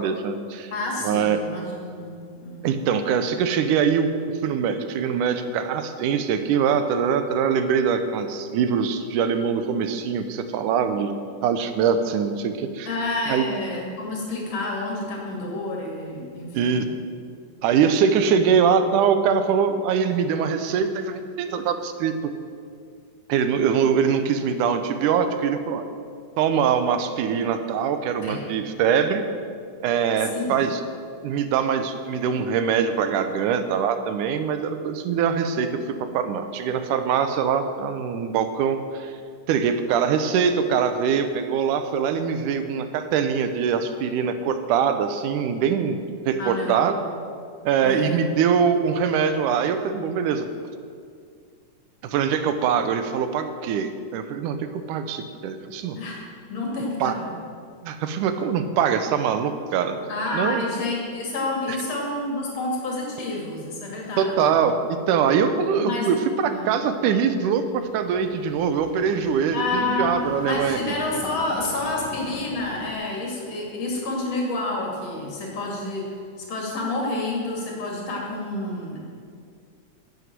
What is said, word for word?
Beleza. Ah, sim, Mas, imagino. então, cara, sei que eu cheguei aí, eu eu fui no médico. Cheguei no médico, cara, ah, você tem isso, tem aquilo, lá, tarará, tarará. Lembrei daqueles livros de alemão do comecinho que você falava, de Carl Schmerz, não sei o quê. Aí, É, é, como explicar onde tá com dor, é, enfim. e, aí eu sei que eu cheguei lá, tal, o cara falou, aí ele me deu uma receita, e a receita estava escrito. Ele não, eu não- ele não quis me dar um antibiótico, ele falou, "Ó, toma uma aspirina tal, que era uma de febre, é, Sim. faz, me dá mais, me deu um remédio para garganta lá também, mas era isso, me deu a receita, eu fui para farmácia. Cheguei na farmácia lá, tá no balcão, entreguei pro cara a receita, o cara veio, pegou lá, foi lá, ele me veio com uma cartelinha de aspirina cortada, assim, bem recortada, Caramba. é, e me deu um remédio lá. Aí eu falei, bom, beleza. Eu falei, onde é que eu pago? Ele falou, paga o quê? Aí eu falei, não, onde é que eu pago isso aqui? Ele falou assim, não, Não tem não paga. como. Eu falei, mas como não paga? Você tá maluco, cara? Ai, Não, gente, isso é, um- isso é um dos pontos positivos, isso é verdade. total. Então, aí eu, quando eu Mas, fui, eu fui para casa feliz, louco para ficar doente de novo. Eu operei o joelho, fiz o diabo na ah, mas Alemanha. se deram só, só aspirina, é, isso, isso continua igual aqui. Você pode, você pode estar morrendo, você pode estar com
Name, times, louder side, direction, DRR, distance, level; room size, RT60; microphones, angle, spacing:
voice 1, 0.0-0.7 1.0-1.4 2.6-4.1 4.4-11.1 11.4-12.9 13.3-13.4 16.5-16.9 17.6-22.3 23.3-25.9 26.4-29.2 29.8-30.8 31.2-39.1 39.5-46.0 46.3-46.9 47.7-50.5 52.0-56.0 57.0-57.1 57.8-60.0 60.3-60.6 64.2-64.8 65.1-70.8, right 7 dB, 85° right, 9 dB, 2.3 m, -23 dB
voice 2, 0.7-2.8 12.9-16.9 28.2-28.4 30.2-30.7 46.4-47.0 47.8-48.3 56.0-57.3 60.1-64.6 65.8-66.1 66.5-66.8 69.5-76.1 76.4-79.0, left 2 dB, 55° left, -2 dB, 3.5 m, -29 dB
sound 1, 67.6-72.9, left 5 dB, 90° left, 2.5 m, -40 dB
11.0 x 8.1 x 7.6 m, 2.2 s
omnidirectional pair, 3.5 m